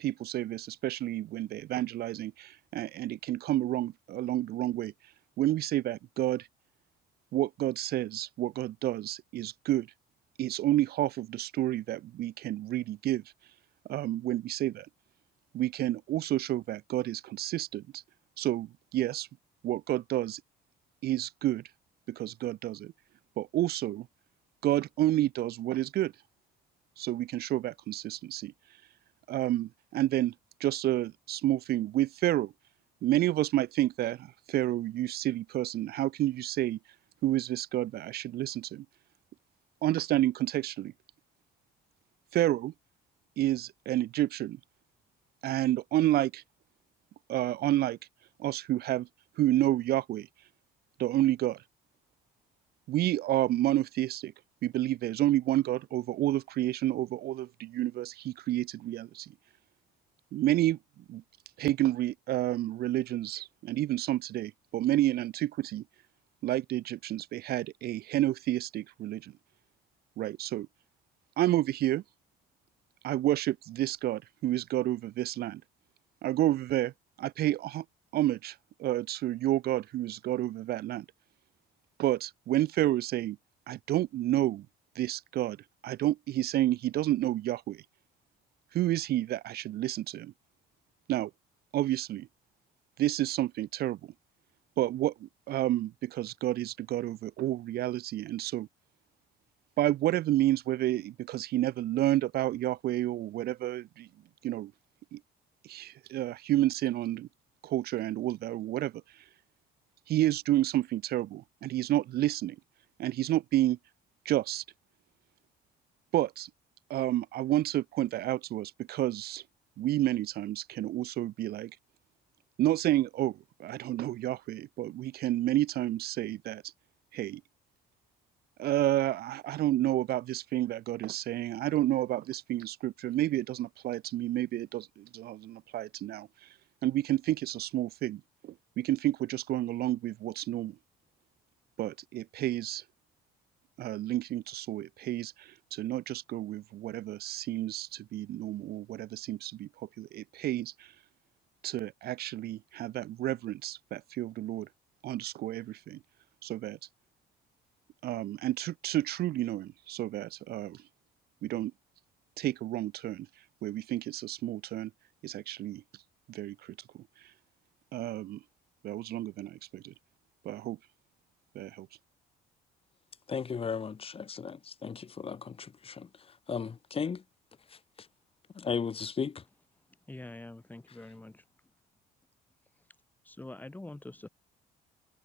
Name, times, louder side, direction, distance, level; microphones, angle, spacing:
voice 1, 0.0-4.9 5.4-6.5 7.3-9.9 10.4-13.2 13.9-14.9 15.5-18.0 18.4-19.3 19.6-20.4 21.0-21.6 22.1-22.9 23.4-24.1 24.6-26.1 27.0-28.5 29.3-30.3 30.6-32.5 33.0-36.8 37.2-38.8 39.8-40.9 42.3-42.7 43.4-44.6 45.4-46.4 47.3-48.0 48.4-49.1 49.4-50.3 51.0-51.6 52.9-54.3 54.6-59.3 60.3-60.8 61.1-61.2 61.6-65.8 66.4-69.3 70.2-70.7 71.4-72.0 73.0-75.6 76.2-76.9 77.2-77.8 78.1-81.0 82.0-83.4 83.7-84.7 84.9-85.6 85.8-87.8 88.7-90.3 91.1-91.3 91.7-92.3 93.0-94.0 94.8-98.7 99.8-104.1 104.4-104.7 105.1-105.2 105.6-107.3 107.6-108.9 110.1-112.6 113.0-113.8 114.2-114.6 116.1-116.5 116.9-119.4 119.8-121.7 122.6-126.6 127.1-127.4 128.6-136.3 136.8-140.7 141.8-142.8 143.8-150.9 151.6-154.7 155.0-156.0 156.4-156.8 158.0-160.8 161.4-161.7 162.4-163.3 163.6-164.9 165.2-165.8 166.3-166.5 167.9-168.4 168.8-169.9 170.4-170.8 171.5-171.9, right 14 dB, 65° right, 1.3 m, -30 dB
voice 2, 173.3-177.2 177.7-178.1 178.5-179.4, left 6 dB, 35° left, 5.0 m, -36 dB
voice 3, 180.1-181.4 183.2-184.3, left 2 dB, 10° left, 6.1 m, -45 dB
cardioid pair, 110°, 17 cm